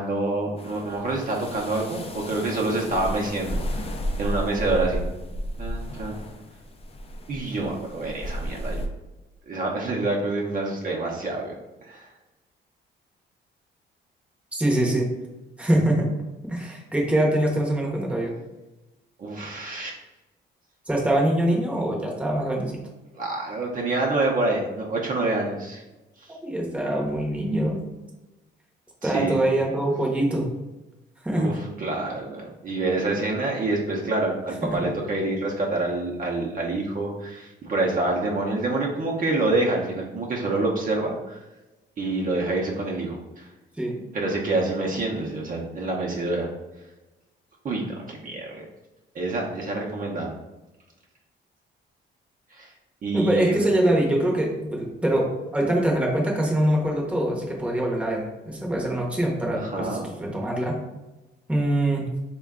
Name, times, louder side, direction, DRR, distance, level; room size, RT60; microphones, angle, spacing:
voice 1, 0.0-3.9 4.2-5.0 5.6-6.2 7.3-8.8 9.5-11.5 11.8-12.0 19.2-20.0 23.1-25.8 26.2-26.3 29.0-29.4 31.3-41.4 42.0-43.5 44.1-46.5 47.6-48.6 49.1-50.3 52.5-52.7 53.0-53.8 59.5-60.2, right 2 dB, 45° right, -2 dB, 0.7 m, -27 dB
sound 1, 0.6-8.9, equal, 30° left, 0.5 m, -33 dB
voice 2, 14.6-15.1 15.6-16.1 16.4-18.3 20.9-22.8 26.4-27.8 29.0-30.5 31.2-31.6 34.6-34.8 43.8-44.0 53.1-55.3 55.5-60.8 61.5-62.0, right 1 dB, 5° right, -2 dB, 0.8 m, -24 dB
3.6 x 2.2 x 3.6 m, 1.0 s
cardioid pair, 90°, 20 cm